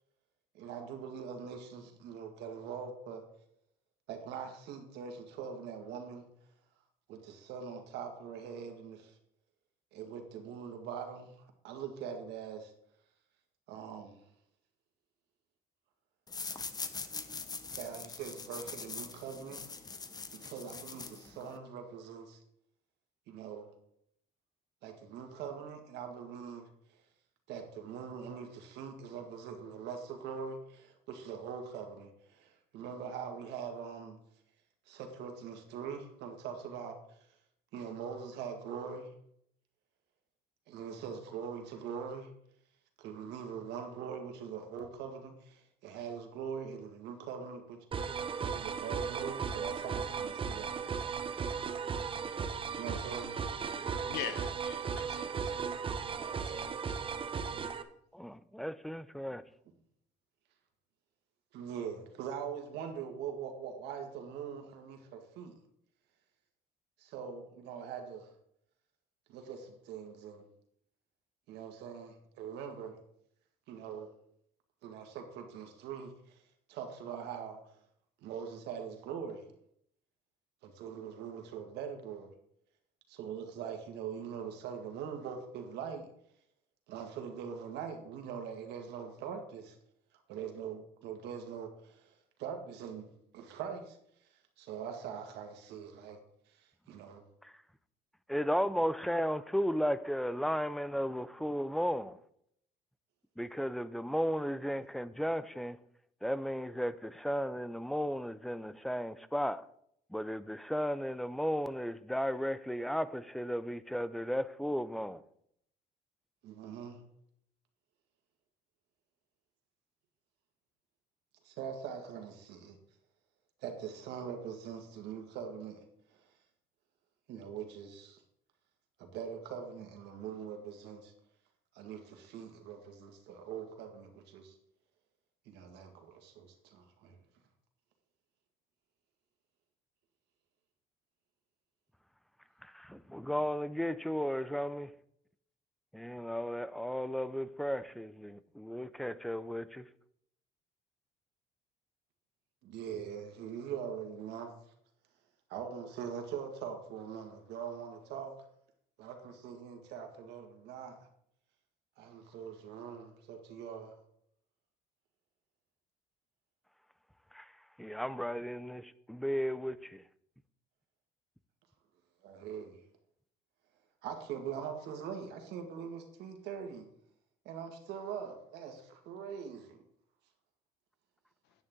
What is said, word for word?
And I do believe other nations, you know, got involved. But like when I seen Generation twelve and that woman with the sun on top of her head and, the, f- and with the moon on the bottom, I look at it as um, that, like you said, the birth of the new covenant, because I believe the sun represents, you know, like the new covenant, and I believe that the moon underneath the feet is representing the lesser glory, which is the old covenant. Remember how we have um Second Corinthians three when it talks about, you know, Moses had glory, and then it says glory to glory, because we leave in one glory, which is the old covenant, it had its glory, and then the new covenant, which is the old glory. So that's how I kind of see that. You know what I'm saying? Yeah. Mm, That's interesting. Yeah, because I always wonder what, what, what, why is the moon underneath her feet? So, you know, I had to look at some things and, you know what I'm saying? And remember, you know, you know, Second Corinthians three talks about how Moses had his glory, but then he was moving to a better glory. So it looks like, you know, even though the sun and the moon both give light, one for the day and the night, we know that there's no darkness, or there's no, no there's no darkness in, in Christ. So that's how I kind of see it, like, you know. It almost sounds too like the alignment of a full moon, because if the moon is in conjunction, that means that the sun and the moon is in the same spot. But if the sun and the moon is directly opposite of each other, that's full moon. Mm-hmm. So that's how I kind of see it, that the sun represents the new covenant, you know, which is a better covenant, and the moon represents underneath the feet, it represents the old covenant, which is, you know, that glory. So it's two point of view. We're going to get yours, homie. You know, that all of it precious. We'll catch up with you. Yeah, you already know. I was going to say, let y'all talk for a minute. If y'all want to talk, y'all can sit here and chop it up. If not, I can close the room. It's up to y'all. Yeah, I'm right in this bed with you. I hear you. I can't believe I'm up this late. I can't believe it's three thirty and I'm still up. That's crazy.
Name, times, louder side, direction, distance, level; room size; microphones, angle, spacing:
voice 1, 0.5-3.2 4.1-6.3 7.1-9.2 9.9-12.7 13.7-14.2 17.7-19.8 20.3-22.4 23.3-23.7 24.8-26.7 27.5-34.2 34.9-37.2 37.7-39.1 40.7-42.3 43.0-50.8 52.7-53.4 61.5-65.6 67.0-68.3 69.3-70.5 71.5-73.0 73.7-74.1 74.8-76.4 76.7-77.8 78.2-79.5 80.6-82.3 83.1-86.1 86.9-89.8 90.3-94.0 94.6-96.2 96.5-97.2 116.4-117.0 121.4-122.8 123.6-125.9 126.1-126.3 127.3-128.2 129.0-131.1 131.7-134.6 135.5-137.2 152.6-154.7 155.5-158.3 159.0-161.1 162.0-164.0 172.2-172.8 174.0-176.9 177.5-179.8, right 7 dB, 85° right, 1.9 m, -42 dB
sound 1, 16.3-21.6, left 4 dB, 25° left, 0.9 m, -43 dB
sound 2, 47.9-57.8, right 6 dB, 30° right, 0.8 m, -36 dB
voice 2, 54.1-55.5 56.2-57.0, left 9 dB, 90° left, 1.2 m, -43 dB
voice 3, 58.1-59.4 97.4-97.5 98.3-102.2 103.4-105.8 106.2-109.6 110.1-115.2 142.6-144.9 145.9-149.9 167.3-167.5 167.8-170.0, equal, ahead, 0.5 m, -34 dB
10.0 x 9.5 x 3.8 m
cardioid pair, 110°, 17 cm